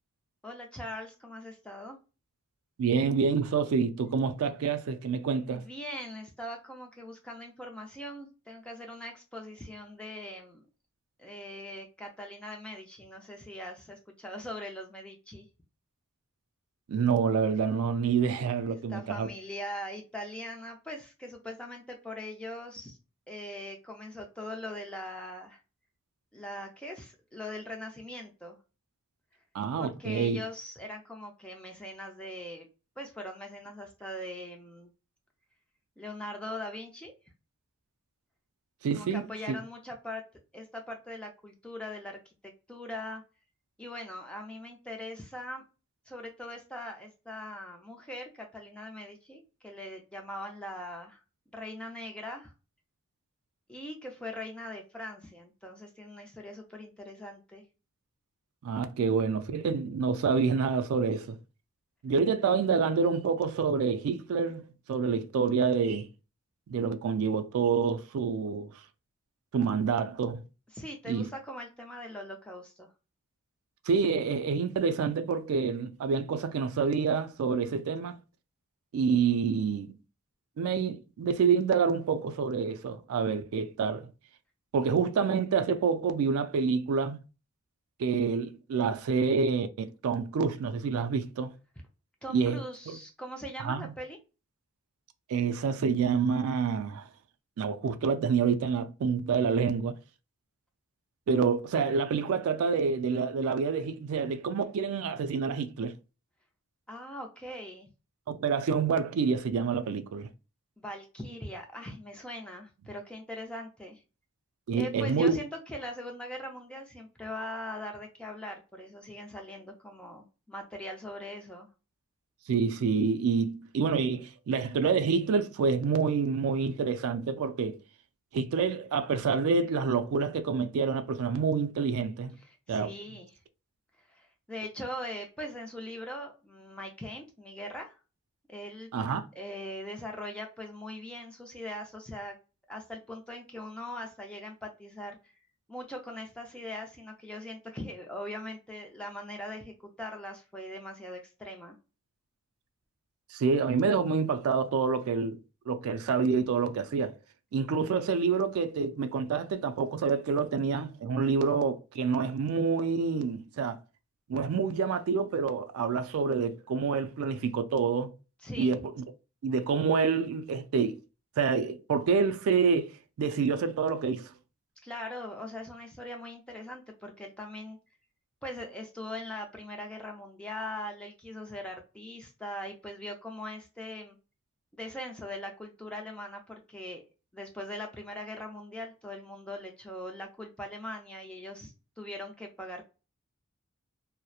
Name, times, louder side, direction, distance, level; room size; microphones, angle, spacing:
voice 1, 0.4-2.0 5.5-10.6 11.2-15.5 18.7-23.0 23.3-25.6 26.3-28.6 29.8-32.7 33.0-34.9 36.0-37.1 38.9-40.2 40.5-43.2 43.8-45.6 46.1-51.2 51.5-52.5 53.7-57.6 70.7-72.9 92.2-94.2 106.9-107.9 110.8-114.0 114.7-121.7 132.4-133.3 134.1-137.9 138.5-138.9 139.3-142.3 142.7-145.3 145.7-149.7 150.0-151.8 168.4-168.7 174.8-177.8 178.4-184.2 184.7-187.0 187.3-192.8, left 1 dB, 5° left, 0.4 m, -41 dB
voice 2, 2.8-5.6 16.9-19.3 29.5-30.4 38.8-39.6 58.6-61.4 62.0-66.1 66.7-68.7 69.5-70.4 71.1-71.3 73.9-78.2 78.9-80.0 80.6-84.1 84.7-87.2 88.0-91.5 92.3-92.6 92.9-93.0 93.6-93.9 95.3-97.1 97.6-100.0 101.3-105.9 108.3-110.3 114.7-115.4 122.5-127.8 128.3-132.3 132.7-132.9 138.9-139.3 153.3-155.4 155.7-157.1 157.5-163.8 164.3-168.1 168.6-168.8 169.4-171.0 171.4-172.9 173.2-174.3, right 5 dB, 80° right, 0.3 m, -27 dB
2.8 x 2.0 x 2.2 m
head